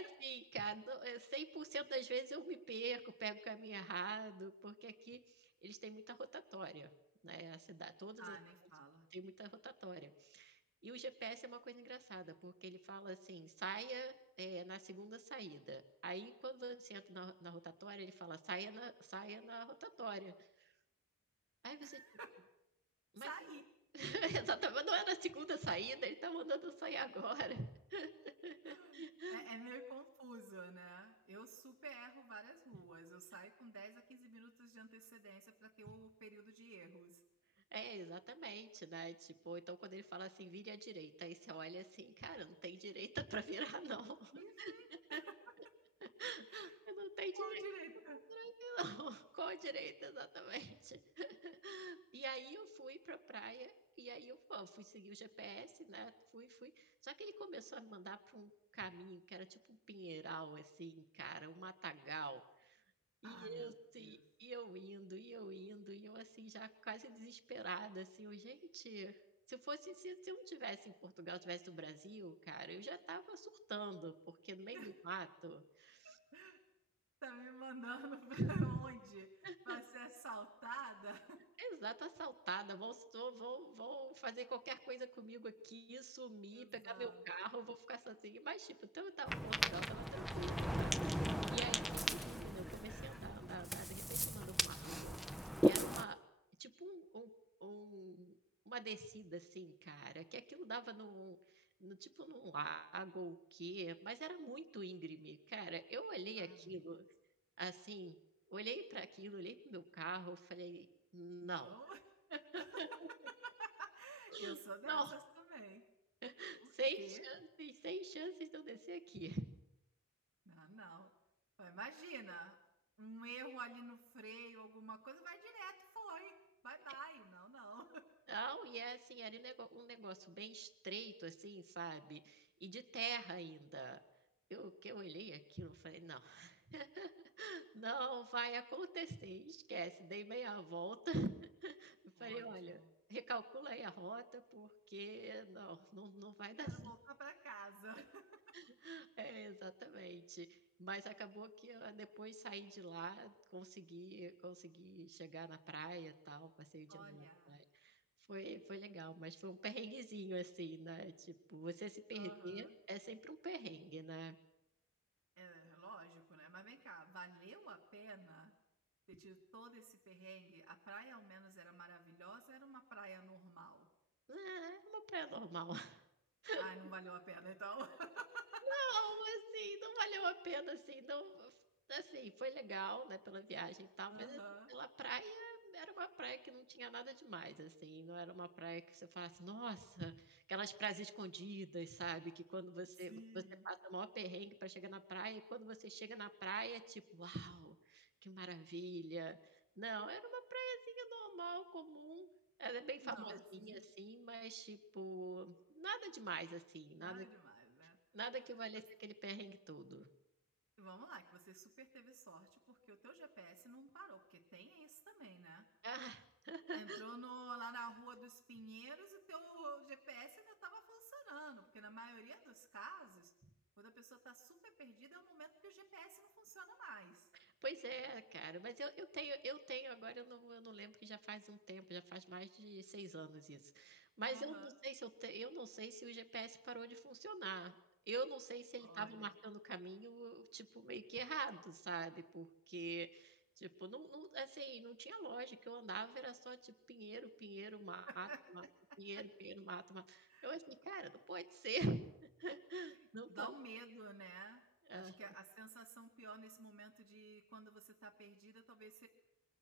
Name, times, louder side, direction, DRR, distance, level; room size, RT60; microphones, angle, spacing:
voice 1, 0.0-6.9 7.2-8.4 9.1-20.7 21.6-22.0 23.1-23.6 23.9-29.5 37.7-44.3 44.6-44.7 45.1-45.2 46.0-47.6 48.1-53.7 54.0-62.8 63.2-69.2 69.5-74.1 74.4-76.2 78.4-78.8 79.4-79.8 81.6-96.2 96.6-97.3 97.6-98.4 98.6-107.0 107.6-108.2 108.5-110.9 111.1-111.7 112.3-112.9 114.3-114.6 114.8-115.1 116.2-119.5 128.3-134.0 134.5-137.1 137.4-142.8 143.1-146.9 148.5-158.0 158.3-164.3 174.3-176.0 176.4-176.6 178.6-181.5 181.9-184.4 184.7-199.4 199.8-202.3 202.6-207.3 208.1-210.1 215.8-217.0 227.6-237.7 238.1-248.6 249.0-252.1 252.4-253.5 254.9-255.2, right 3 dB, 50° right, 12 dB, 1.5 m, -46 dB
voice 2, 8.2-9.1 21.8-22.3 23.2-23.6 28.6-37.1 44.3-45.2 46.5-46.8 47.4-48.2 63.2-63.7 64.0-64.2 74.7-74.9 76.0-76.6 77.2-81.4 86.5-87.2 106.4-107.0 111.4-112.0 112.5-113.0 113.4-115.2 115.5-115.8 116.6-116.7 117.0-117.3 120.5-121.1 121.6-122.6 123.0-126.3 126.6-128.0 142.2-142.9 146.6-148.3 156.9-157.6 162.1-162.7 165.4-168.5 169.1-173.9 176.6-178.7 184.1-184.7 193.1-193.7 203.0-203.8 206.9-208.0 210.8-215.6 216.7-223.3 223.8-227.3 234.3-234.7 238.8-239.3 248.1-248.4 250.3-250.5 253.3-254.6 254.9-259.1, right 4 dB, 80° right, -1 dB, 2.3 m, -52 dB
Ocean, 89.3-96.0, equal, ahead, 0.8 m, -38 dB
26.5 x 23.5 x 6.3 m, 0.85 s
head